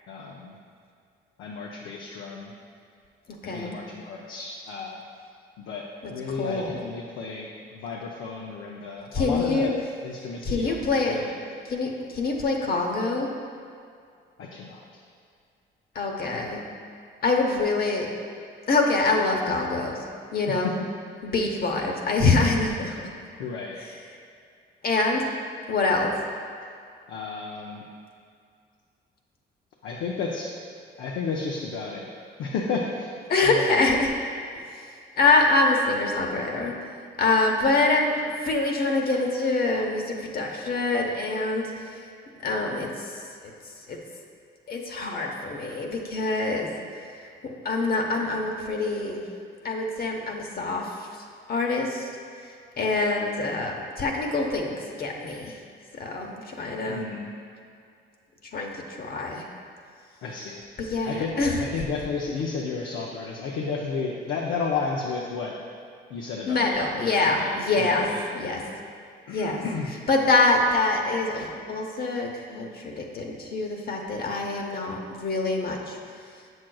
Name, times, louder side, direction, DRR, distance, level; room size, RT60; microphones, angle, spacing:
voice 1, 0.1-0.6 1.4-2.5 3.4-5.0 5.6-5.8 6.1-9.7 10.0-11.6 14.4-15.0 20.5-20.7 23.4-23.8 27.1-27.9 29.8-30.5 31.0-32.1 32.4-33.9 56.8-57.3 60.2-60.6 61.0-61.3 61.6-65.6 66.1-68.6 69.3-69.9, left 4 dB, 80° left, -1 dB, 0.6 m, -32 dB
voice 2, 6.4-6.7 9.1-9.7 10.4-11.2 11.7-13.3 15.9-16.6 17.2-18.1 18.7-20.0 20.3-20.7 21.2-23.0 23.8-23.9 24.8-25.2 25.7-26.1 33.3-34.1 34.5-34.9 35.2-36.7 37.2-42.0 42.4-43.1 43.9-44.0 44.7-46.7 47.6-49.2 49.6-52.1 52.4-52.5 52.8-55.5 55.9-57.0 58.5-58.7 59.0-59.4 60.8-61.6 66.5-68.1 68.3-68.6 69.3-69.6 70.1-76.0, left 3 dB, 50° left, 1 dB, 0.8 m, -25 dB
7.3 x 6.2 x 2.3 m, 2.3 s
cardioid pair, 90°, 20 cm